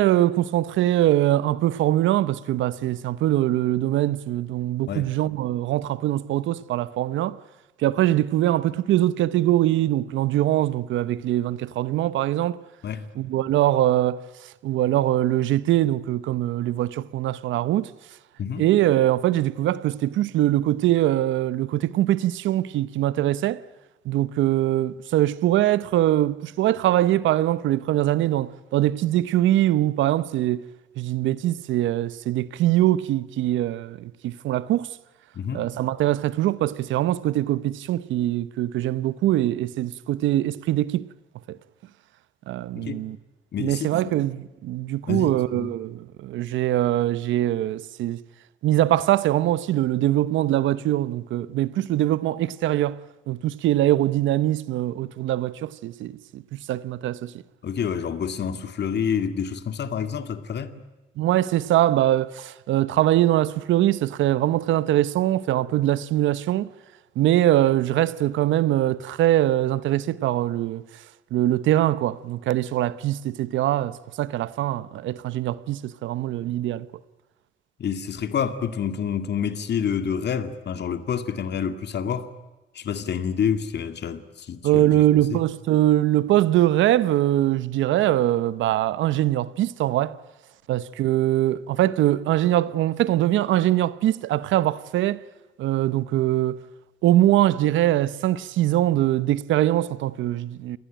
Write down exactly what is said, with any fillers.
euh, concentré euh, un peu Formule un parce que bah, c'est c'est un peu le, le- le domaine ce- dont beaucoup de Ouais. gens euh, rentrent un peu dans le sport auto, c'est par la Formule un. Puis après, j'ai découvert un peu toutes les autres catégories, donc l'endurance, donc euh, avec les vingt-quatre heures du Mans par exemple, Ouais. ou alors, euh, ou alors euh, le G T, donc euh, comme euh, les voitures qu'on a sur la route. Mhm. Et euh, en fait, j'ai découvert que c'était plus le, le côté, euh, le côté compétition qui, qui m'intéressait. Donc, euh, ça, je pourrais être, euh, je pourrais travailler, par exemple, les premières années dans, dans des petites écuries où, par exemple, c'est, je dis une bêtise, c'est euh, c'est des Clio qui, qui, euh, qui font la course. Euh, Mhm. ça m'intéresserait toujours parce que c'est vraiment ce côté compétition qui, que, que j'aime beaucoup et, et c'est ce côté esprit d'équipe, en fait. Euh, Ok. Mais mais c'est vrai si... que du coup, Vas-y. euh, j'ai, euh, j'ai, euh, c'est, mis à part ça, c'est vraiment aussi le, le développement de la voiture, donc, euh, mais plus le développement extérieur. Donc tout ce qui est l'aérodynamisme euh, autour de la voiture, c'est c'est- c'est plus ça qui m'intéresse aussi. Ok, ouais, genre bosser en soufflerie, des choses comme ça, par exemple, ça te plairait? Ouais, c'est ça. Bah, euh, travailler dans la soufflerie, ce serait vraiment très intéressant, faire un peu de la simulation, mais euh, je reste quand même euh, très euh, intéressé par euh, le, le, le terrain, quoi. Donc aller sur la piste, et cetera. C'est pour ça qu'à la fin, être ingénieur de piste, ce serait vraiment le- l'idéal, quoi. Et ce serait quoi un peu ton, ton, ton métier de, de rêve, enfin, genre le poste que tu aimerais le plus avoir? Je sais pas si tu as une idée ou si, t'as déjà, si tu as Euh, déjà le, le pensé. poste, euh, le poste de rêve, euh, je dirais, euh, bah, ingénieur de piste en vrai. Parce que, en fait, euh, ingénieur, en fait, on devient ingénieur de piste après avoir fait euh, donc, euh, au moins, je dirais, cinq six ans de- d'expérience en tant que, je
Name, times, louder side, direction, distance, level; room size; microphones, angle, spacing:
voice 1, 0.0-7.4 7.8-12.6 13.1-14.2 14.6-17.9 18.6-23.6 24.0-30.6 31.0-34.9 35.5-41.1 41.5-41.6 42.5-43.2 43.6-48.2 48.6-53.0 53.3-57.3 61.2-66.7 67.2-70.8 71.3-76.9 84.6-90.2 90.7-95.2 95.6-96.6 97.0-100.8, right 13 dB, 80° right, 0.9 m, -22 dB
voice 2, 35.4-35.7 42.7-43.0 43.5-44.1 45.1-45.7 57.6-60.7 77.8-82.3 82.7-85.0 85.3-85.4, left 7 dB, 60° left, 2.2 m, -28 dB
28.0 x 19.0 x 9.1 m
supercardioid pair, 65°, 19 cm